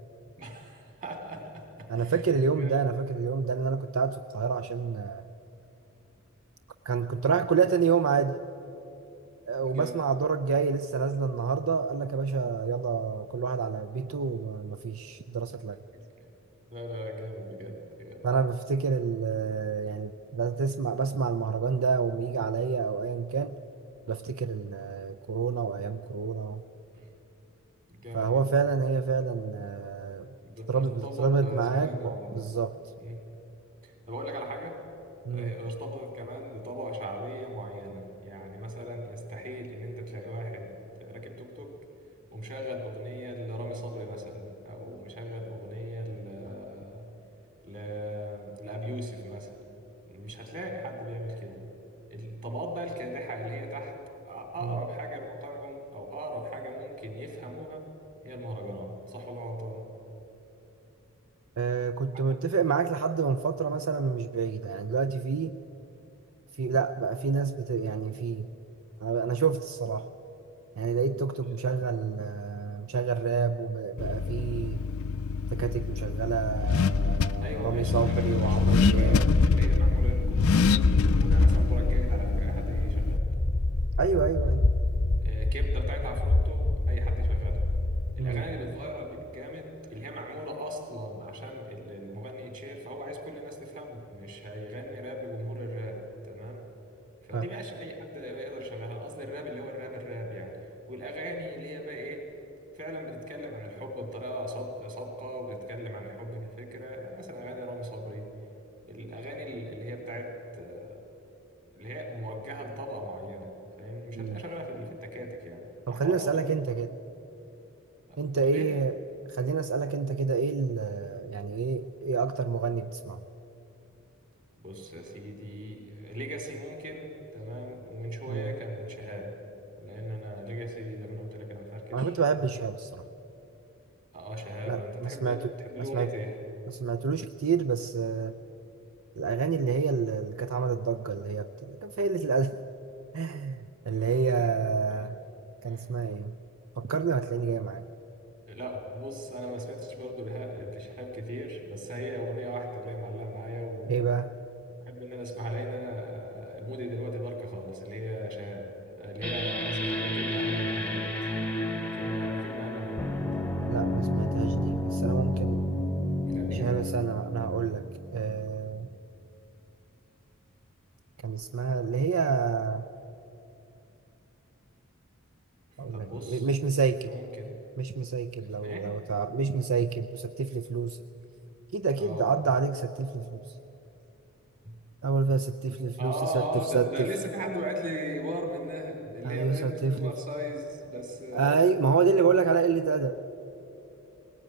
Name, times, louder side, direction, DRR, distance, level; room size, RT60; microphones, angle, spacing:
voice 1, 0.4-2.8 9.7-10.0 15.9-16.0 16.7-18.3 26.9-27.0 27.9-28.5 30.4-32.4 33.0-33.2 33.8-34.8 35.3-41.7 42.3-47.1 47.6-49.5 50.1-51.7 52.1-53.9 54.2-57.9 58.2-59.9 71.4-71.5 77.4-83.4 83.9-84.4 85.2-87.7 88.2-96.7 97.2-100.5 100.9-102.3 102.7-108.3 108.8-111.0 111.8-116.4 118.1-118.2 118.5-118.7 124.6-129.3 129.8-132.5 134.1-136.4 143.9-144.5 144.9-145.1 145.7-145.9 148.5-154.0 154.9-161.3 161.9-163.2 166.3-167.0 175.9-176.5 176.9-177.5 178.4-178.9 182.0-182.4 184.7-184.8 186.0-191.6, equal, 40° right, 4 dB, 3.5 m, -38 dB
voice 2, 1.9-5.2 6.9-8.4 9.5-15.8 18.2-23.6 24.1-26.6 28.1-30.3 30.7-32.8 35.3-35.6 54.6-54.8 61.6-65.6 66.6-68.5 69.0-70.1 70.8-74.8 75.5-79.2 84.0-84.7 88.2-88.4 97.3-97.5 114.2-114.4 115.9-117.0 118.2-118.9 119.3-123.2 128.3-128.5 131.9-133.0 134.7-135.5 135.8-136.1 136.7-138.3 139.2-142.5 143.1-145.2 145.6-146.3 146.8-147.8 153.9-154.4 163.7-165.6 166.5-167.8 168.1-168.9 171.2-172.8 175.8-177.1 177.8-181.0 181.7-183.4 185.0-187.1 189.2-190.1 191.3-193.3, right 5 dB, 75° right, 10 dB, 0.5 m, -28 dB
Car / Accelerating revving vroom, 74.0-83.2, left 5 dB, 80° left, 0.4 m, -26 dB
sound 1, 78.5-88.2, left 2 dB, 25° left, 0.5 m, -26 dB
sound 2, 159.2-168.6, left 1 dB, 5° left, 0.8 m, -31 dB
20.0 x 18.5 x 9.2 m, 3.0 s
head